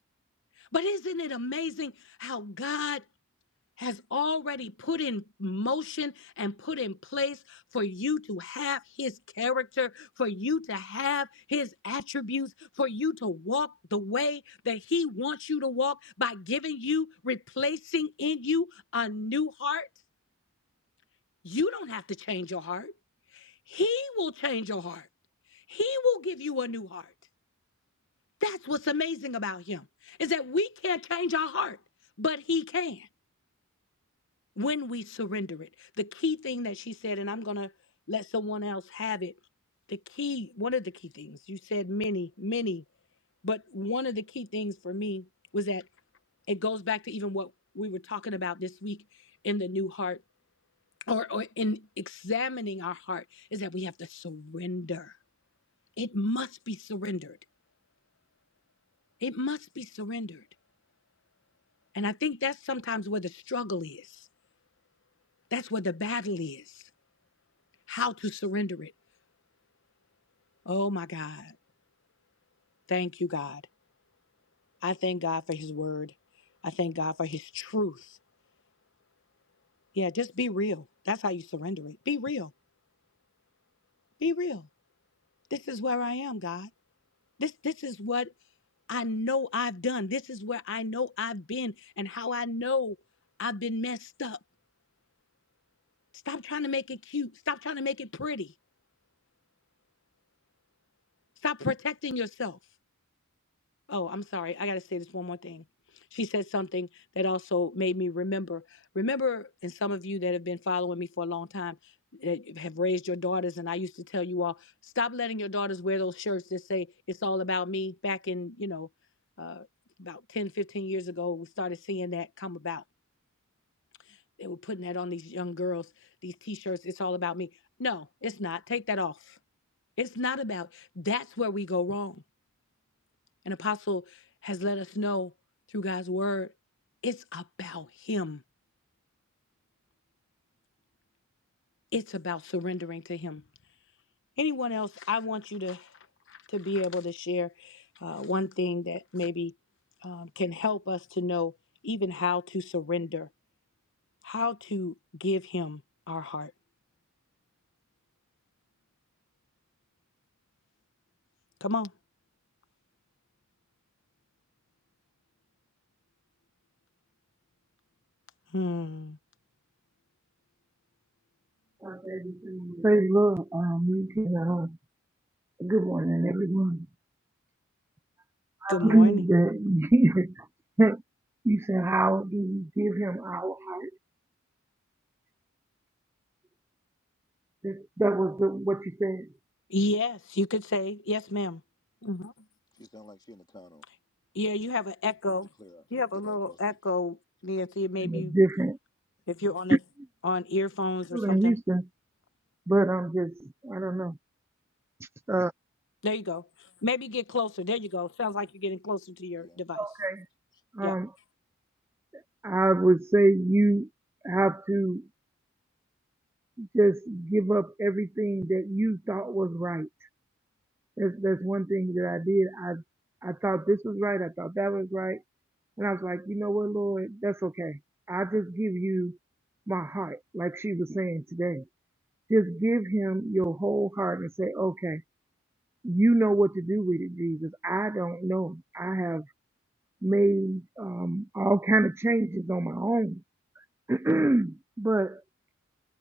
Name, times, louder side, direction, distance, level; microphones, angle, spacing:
voice 1, 0.7-1.9 2.2-3.0 3.8-19.9 21.4-22.9 23.3-25.1 25.7-27.1 28.4-31.8 32.2-33.1 34.6-37.7 38.1-39.3 39.9-42.8 43.4-45.2 45.5-45.8 46.5-49.0 49.4-50.2 51.1-55.1 56.0-57.4 59.2-60.4 61.9-64.2 65.5-66.8 67.9-68.9 70.7-71.5 72.9-73.6 74.8-76.1 76.6-78.2 79.9-82.5 84.2-84.7 85.5-86.7 87.4-88.3 88.9-93.0 93.4-94.4 96.3-98.5 101.4-102.6 103.9-105.6 106.1-106.9 107.2-108.6 108.9-111.8 112.2-114.6 115.0-118.9 119.4-119.7 120.0-122.8 124.4-125.9 126.2-127.5 127.8-129.3 130.0-132.2 133.4-134.2 134.4-135.3 135.7-136.5 137.0-138.4 141.9-143.4 144.4-145.9 146.3-149.5 150.0-151.5 151.8-153.3 154.2-154.9 155.2-155.8 156.1-156.5 161.6-161.9 168.5-169.2 178.7-179.2 189.7-191.6 192.0-192.3 194.3-195.5 195.9-197.2 197.4-198.3 199.3-199.8 200.2-201.5 206.0-206.4 206.8-209.8 210.8-211.0, left 3 dB, 65° left, 1.1 m, -31 dB
voice 2, 171.8-174.8 175.6-176.9 178.6-180.5 180.8-181.0 181.4-183.9 187.6-189.3 198.0-198.8 199.7-199.8 201.1-201.9 202.7-204.2 205.0-205.5 209.7-210.3 210.7-211.1 212.4-213.9 214.2-215.1 216.6-219.9 221.0-222.8 223.2-225.2 225.8-227.8 228.1-229.2 229.7-231.6 232.3-235.0 235.8-239.3 240.0-243.2 243.6-245.2, right 2 dB, 10° right, 0.4 m, -26 dB
voice 3, 192.7-193.8 195.6-195.9 196.1-196.8 209.4-209.6, left 1 dB, 20° left, 2.6 m, -51 dB
head